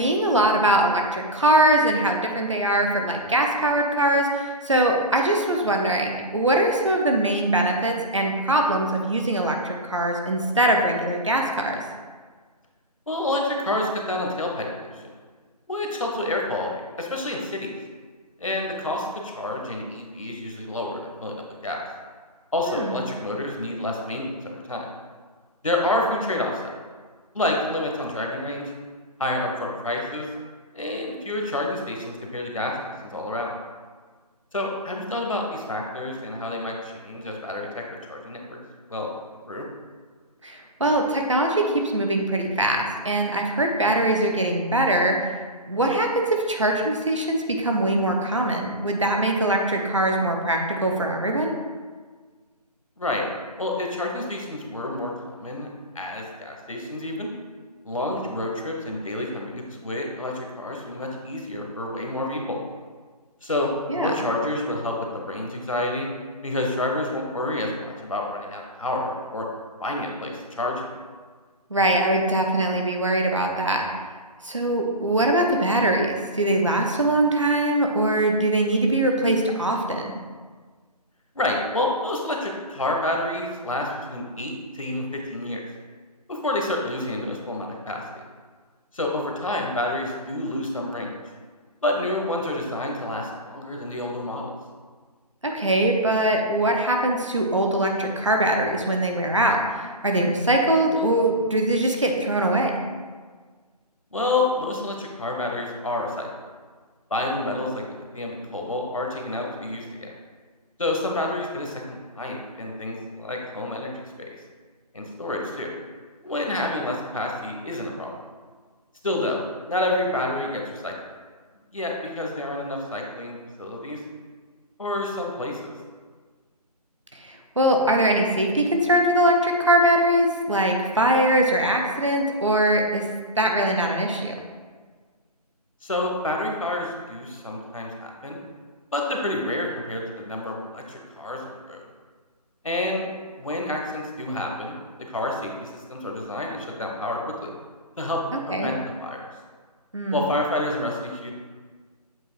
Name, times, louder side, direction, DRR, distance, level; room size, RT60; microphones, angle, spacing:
voice 1, 0.0-11.8 22.7-23.0 40.4-45.3 45.7-51.5 63.9-64.1 71.7-73.8 74.4-80.1 95.4-102.7 127.2-133.0 133.4-134.3 148.3-148.7 149.9-150.2, right 1 dB, 50° right, 2 dB, 0.8 m, -22 dB
voice 2, 13.1-15.0 15.7-17.7 18.4-21.8 22.5-24.9 25.6-26.7 27.3-28.7 29.2-30.3 30.7-33.5 34.5-38.6 38.9-39.1 39.5-39.6 53.0-53.2 53.6-55.7 55.9-57.3 57.8-62.6 63.4-66.1 66.4-69.4 69.8-70.9 81.3-85.6 86.3-88.3 88.9-91.1 91.8-94.5 104.1-106.3 107.1-110.1 110.8-114.4 114.9-115.7 116.2-118.1 119.0-120.9 121.7-124.0 124.8-125.7 135.8-138.4 138.9-141.8 142.6-143.1 143.4-144.8 145.1-147.5 148.0-148.2 148.5-149.2 150.1-151.3, left 2 dB, 55° left, 0 dB, 1.0 m, -28 dB
7.8 x 3.0 x 4.6 m, 1.5 s
figure-of-eight pair, 180°, 21 cm